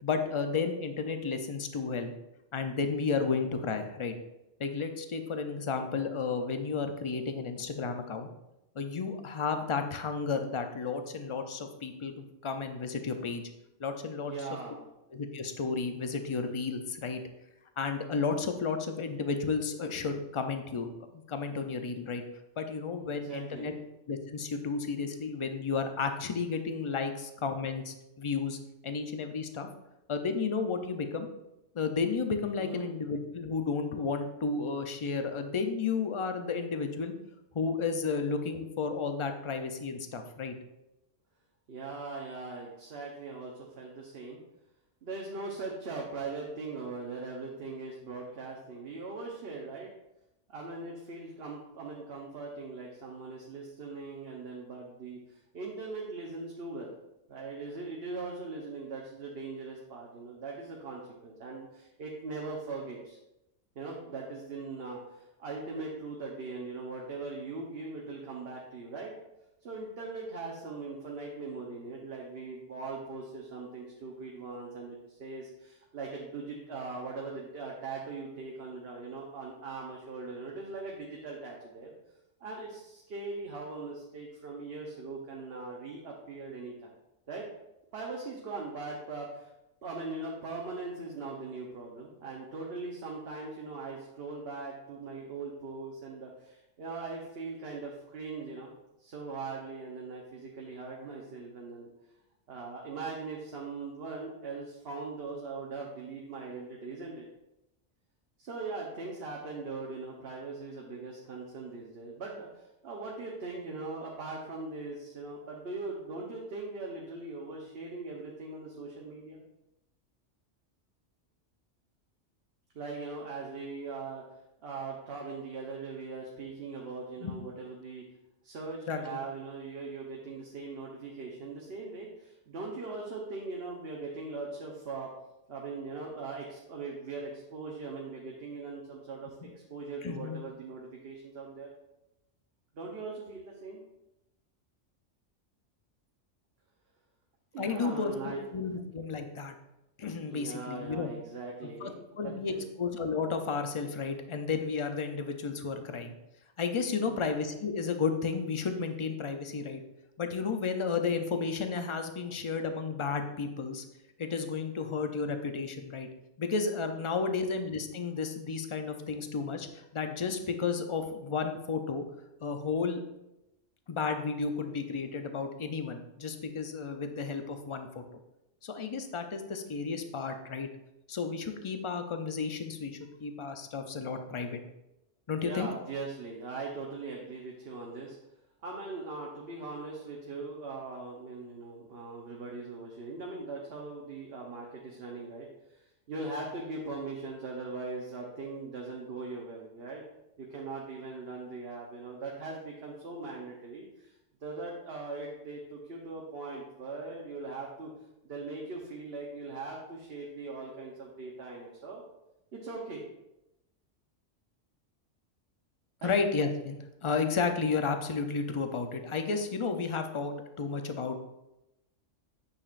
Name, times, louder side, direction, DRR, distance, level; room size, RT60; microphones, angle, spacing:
voice 1, 0.0-2.1 2.5-4.1 4.6-8.3 8.8-13.4 13.8-14.3 15.1-17.2 17.8-22.2 22.6-23.7 24.1-28.6 28.8-29.7 30.1-31.3 31.7-37.1 37.5-40.5 127.2-127.4 128.9-129.2 139.4-139.5 140.0-140.4 147.6-149.5 150.0-151.1 151.8-156.1 156.6-159.8 160.2-163.8 164.2-166.1 166.4-172.0 172.4-173.0 173.9-178.0 178.6-180.7 181.1-184.6 185.3-185.7 216.0-221.2, left 5 dB, 35° left, 6 dB, 0.5 m, -32 dB
voice 2, 14.2-14.9 23.1-23.8 32.6-32.8 41.7-44.4 45.0-49.9 50.5-56.9 57.3-63.2 63.7-69.1 69.6-81.9 82.4-86.9 87.3-87.4 87.9-89.5 89.8-98.7 99.0-101.9 102.5-107.2 108.4-119.4 122.7-128.0 128.4-135.1 135.5-141.7 142.7-143.8 147.5-148.4 150.3-152.6 157.0-157.2 185.4-188.2 188.6-200.0 200.4-204.1 204.4-207.9 208.2-212.0 212.5-213.0 216.0-216.1, right 3 dB, 55° right, -2 dB, 1.1 m, -40 dB
8.9 x 6.7 x 2.5 m, 0.90 s
omnidirectional pair, 1.3 m